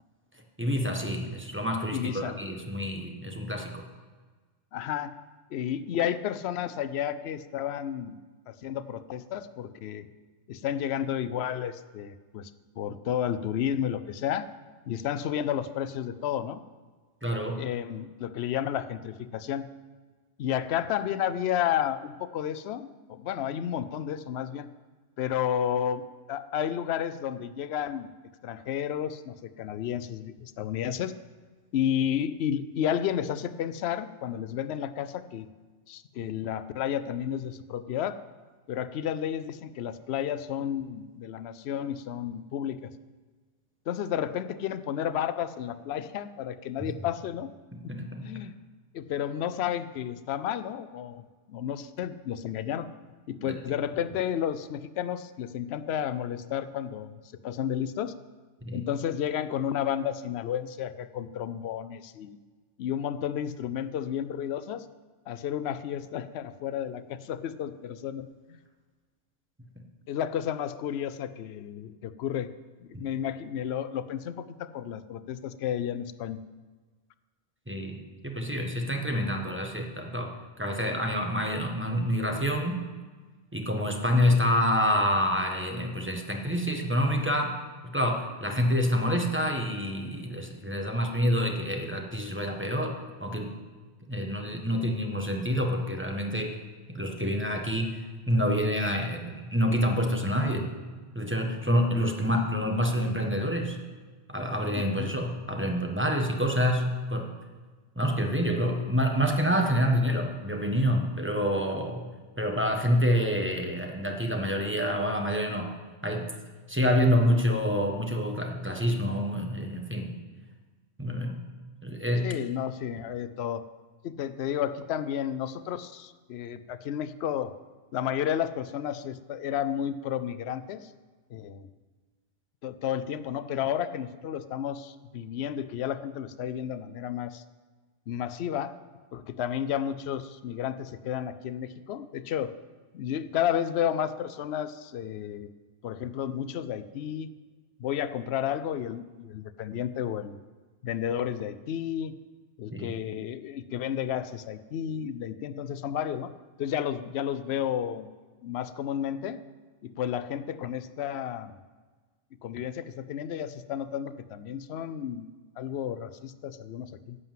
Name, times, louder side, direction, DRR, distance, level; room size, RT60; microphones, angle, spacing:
voice 1, 0.6-3.8 17.2-17.6 46.8-46.9 47.7-48.4 53.4-53.5 58.6-58.9 72.9-73.0 77.7-82.8 83.5-87.6 87.8-93.5 94.1-96.6 96.9-100.7 101.1-103.8 104.3-107.3 107.9-112.1 112.4-115.7 116.0-116.3 116.7-120.2 121.0-121.4 121.8-122.3 152.7-153.0, equal, 10° right, 2 dB, 1.3 m, -27 dB
voice 2, 1.9-2.4 4.7-5.1 5.5-8.2 8.5-10.1 10.5-12.5 12.8-14.5 14.9-16.6 17.6-19.7 20.4-24.7 25.2-28.1 28.4-31.1 31.7-35.5 35.9-38.2 38.7-42.9 43.9-47.5 47.8-48.5 48.9-51.2 51.5-52.9 53.3-57.1 57.4-58.1 58.7-62.4 62.8-64.9 65.3-68.6 70.1-72.5 72.8-76.4 104.8-105.1 122.2-123.7 124.0-127.5 127.9-130.9 131.3-131.7 132.6-137.4 138.1-138.7 139.1-142.5 142.9-145.5 145.8-147.3 147.8-150.3 150.8-152.1 152.6-156.3 156.6-158.1 158.4-159.4 159.8-161.6 162.4-165.3 165.6-167.2, left 10 dB, 65° left, 13 dB, 0.8 m, -32 dB
11.0 x 8.0 x 7.5 m, 1.4 s
omnidirectional pair, 1.3 m